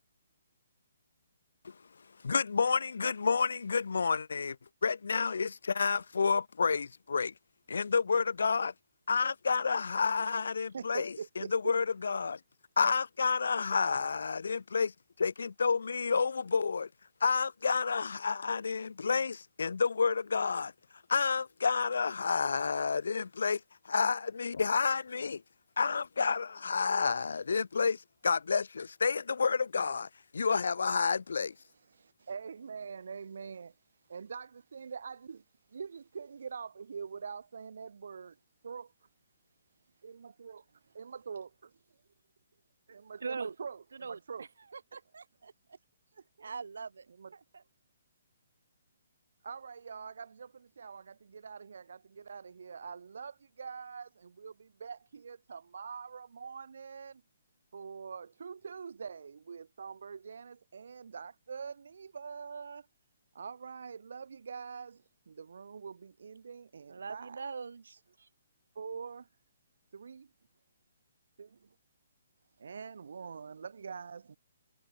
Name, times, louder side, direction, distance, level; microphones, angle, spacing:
voice 1, 2.2-4.6 4.8-7.3 7.7-8.7 9.1-12.4 12.8-14.9 15.2-16.9 17.2-20.7 21.1-23.6 23.9-25.4 25.8-31.5, left 5 dB, 80° left, 0.5 m, -30 dB
voice 2, 10.7-11.5 31.9-33.7 34.1-35.4 35.7-38.3 38.6-38.9 40.0-40.6 40.9-41.7 42.9-43.7 44.3-44.4 49.4-57.2 57.7-62.8 63.3-65.0 65.3-67.4 68.8-69.2 69.9-70.3 71.4-71.5 72.6-74.4, right 6 dB, 70° right, 0.8 m, -44 dB
voice 3, 43.2-43.6 43.9-45.8 46.4-47.1 47.3-47.6 66.9-68.3, right 5 dB, 90° right, 5.1 m, -42 dB
hypercardioid pair, 170°, 0 cm